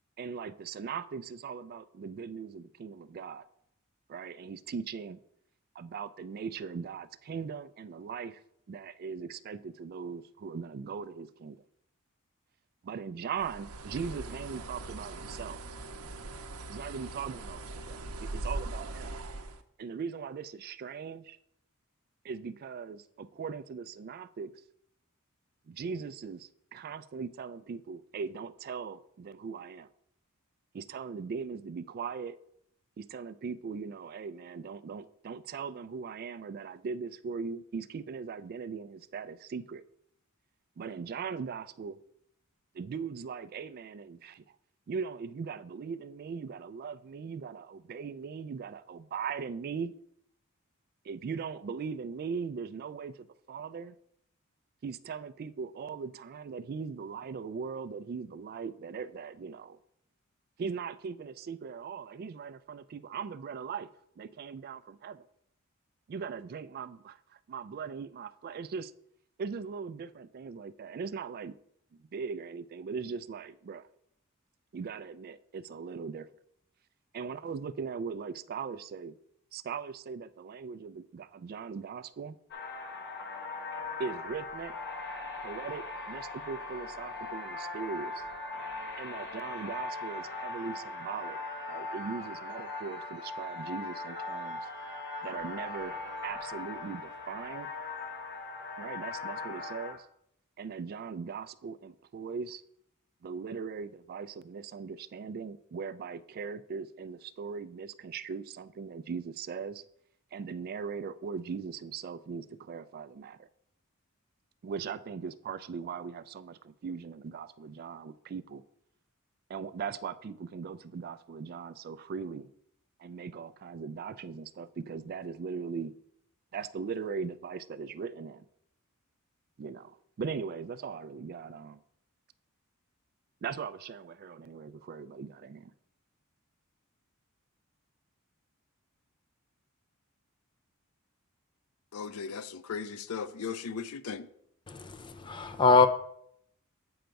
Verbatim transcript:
And like the synoptics is all about the good news of the kingdom of God, right? And he's teaching about the nature of God's kingdom and the life that is expected to those who are going to go to his kingdom. But in John, Jesus mainly talked about himself. He's not really talking about himself. It's all about him. And the reason why this is strange is because according to the synoptics, Jesus is constantly telling people, hey, don't tell them who I am. He's telling the demons to be quiet. He's telling people, you know, hey, man, don't don't don't tell them who I am or that I did this for you. He's keeping his identity and his status secret. But in John's gospel, the dude's like, hey, man, and you know, if you got to believe in me, you got to love me, you got to obey me, you got to abide in me. If you don't believe in me, there's no way to the Father. He's telling people all the time that he's the light of the world, that he's the light, that, that you know, he's not keeping it secret at all. Like he's right in front of people. I'm the bread of life that came down from heaven. You got to drink my my blood and eat my flesh. It's just, it's just little different things like that. And it's not like big or anything, but it's just like, bro, you got to admit it's a little different. And when I was looking at what like scholars say, scholars say that the language of, the, of John's gospel is rhythmic, poetic, mystical, philosophical, and mysterious. And that John's gospel is heavily symbolic. Like it uses metaphors to describe Jesus in terms that are never absolutely defined. Right? That's that's what it says. And that John's gospel employs the literary device of misunderstanding, whereby characters in the story misconstrue something that Jesus says, and the narrator or Jesus himself needs to clarify the matter. Which I think is partially why we have so much confusion in the Gospel of John with people. And that's why people can go to the Gospel of John so freely and make all kinds of doctrines and stuff, because that is literally, that's the literary device that is written in, you know. But anyways, that's all I really got. Um, that's what I was sharing with Harold anyways before everybody got in here. O J, that's some crazy stuff. Yoshi, what you think? Uh,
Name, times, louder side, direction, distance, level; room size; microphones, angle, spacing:
voice 1, 0.2-3.5 4.1-5.2 5.8-8.4 8.7-11.6 12.8-15.6 16.7-19.2 19.8-21.4 22.2-24.5 25.7-29.9 30.7-32.4 33.0-39.8 40.8-42.0 42.7-44.4 44.9-49.9 51.0-54.0 54.8-59.8 60.6-63.9 64.2-65.3 66.1-68.9 69.4-71.5 71.9-73.8 74.7-76.3 77.1-79.2 79.5-82.4 84.0-84.7 85.4-88.2 89.0-91.4 91.7-94.7 95.2-95.9 96.2-97.7 98.8-100.1 100.6-102.6 103.2-109.8 110.3-113.5 114.6-118.6 119.5-122.5 123.0-125.9 126.5-128.5 129.6-131.8 133.4-135.7, right 6 dB, 45° right, 0.3 m, -39 dB
Bird, 13.4-19.6, right 2 dB, 85° right, 0.6 m, -41 dB
sound 1, 82.5-99.9, left 3 dB, 50° left, 1.2 m, -39 dB
voice 2, 141.9-144.3, left 6 dB, 90° left, 0.5 m, -37 dB
voice 3, 144.7-145.9, left 4 dB, 20° left, 0.5 m, -24 dB
7.8 x 4.6 x 5.2 m
head